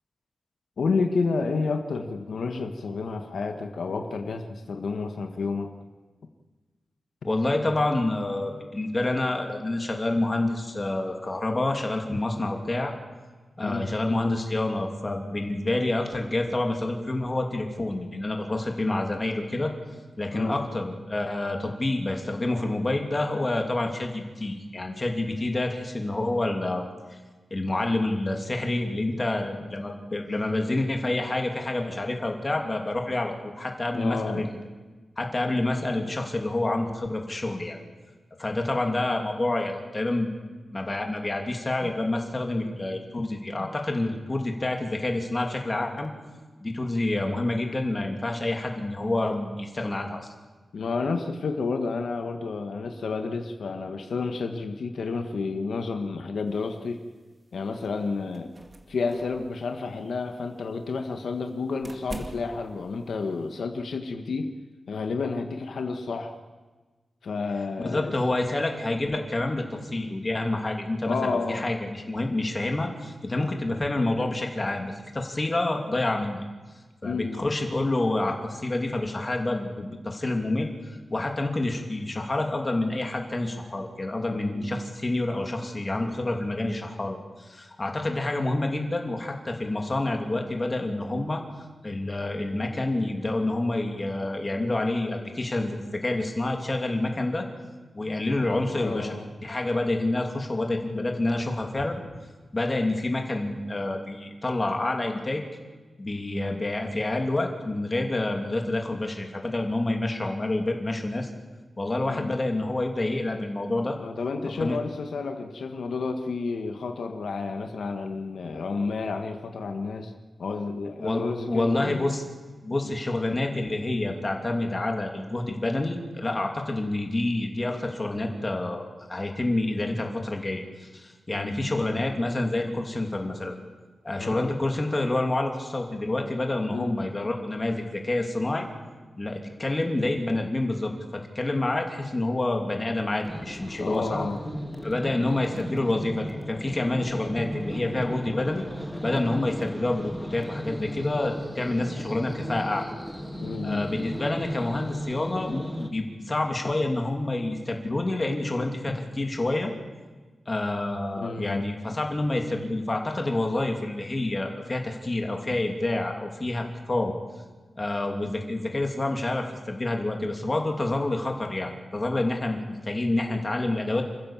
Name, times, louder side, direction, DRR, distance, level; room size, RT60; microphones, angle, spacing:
voice 1, 0.8-5.7 13.6-14.0 20.3-20.7 33.9-34.5 41.8-41.9 43.6-43.7 50.7-57.0 57.5-58.5 58.9-64.5 64.9-66.4 67.2-68.1 71.0-71.7 77.0-77.5 84.3-84.7 98.8-99.3 100.9-101.1 112.1-112.3 114.0-120.1 120.4-122.1 122.7-122.9 131.3-131.5 134.2-134.5 136.7-137.0 143.8-144.4 153.4-153.9 161.2-161.6, left 4 dB, 85° left, 5 dB, 1.5 m, -30 dB
voice 2, 7.2-12.9 13.6-19.7 20.2-26.8 27.5-34.6 35.2-37.8 38.4-40.3 40.7-46.1 46.6-50.3 67.8-76.4 77.0-91.4 91.8-97.4 97.9-99.2 99.4-102.0 102.5-105.4 106.0-111.3 111.8-114.0 114.6-114.8 121.0-121.2 121.5-122.2 122.6-133.5 134.0-138.7 139.2-144.3 144.8-148.7 149.0-152.9 153.6-159.7 160.5-167.1 167.8-174.0, left 2 dB, 25° left, 3 dB, 2.8 m, -28 dB
sound 1, 56.5-63.5, right 2 dB, 25° right, 2.0 m, -45 dB
sound 2, 143.2-155.9, equal, ahead, 1.7 m, -36 dB
27.5 x 15.0 x 7.4 m, 1.3 s
wide cardioid pair, 150°, 0 cm